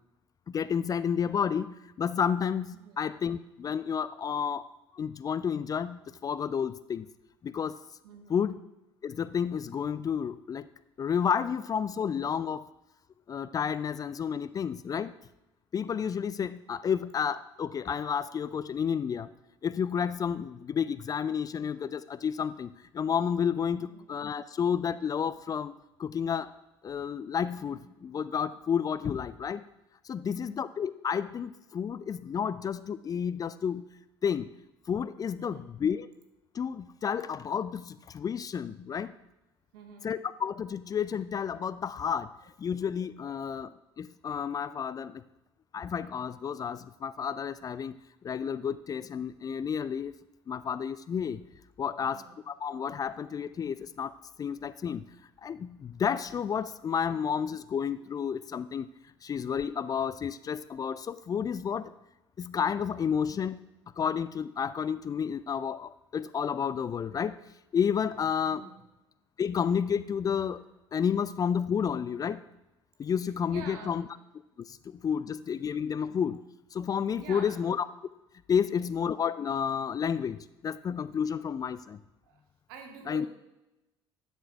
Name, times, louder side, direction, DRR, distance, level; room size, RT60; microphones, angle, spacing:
voice 1, 0.5-4.7 4.9-7.1 7.4-7.8 8.3-8.6 9.0-10.7 11.0-12.6 13.3-15.1 15.7-19.3 19.6-26.5 26.8-29.6 30.1-33.9 34.2-34.5 34.9-36.1 36.5-39.1 40.0-42.3 42.6-43.7 44.0-45.2 45.7-47.9 48.2-50.1 50.5-51.4 51.8-54.1 54.4-55.0 55.4-58.9 59.2-61.9 62.4-63.6 64.0-67.4 67.7-68.6 69.4-70.6 70.9-72.4 73.0-74.0 74.6-76.4 76.7-77.9 78.5-82.0 83.1-83.3, left 7 dB, 30° left, 15 dB, 0.3 m, -31 dB
voice 2, 8.0-8.5 23.8-24.1 30.2-30.6 35.4-35.7 39.7-40.1 43.3-43.7 52.0-52.4 68.4-68.8 73.2-74.1 75.0-75.1 77.2-77.7 78.5-78.9 81.3-81.4 82.2-82.4 82.7-83.3, right 5 dB, 70° right, 5 dB, 1.2 m, -48 dB
11.0 x 6.6 x 3.5 m, 0.96 s
figure-of-eight pair, 55°, 13 cm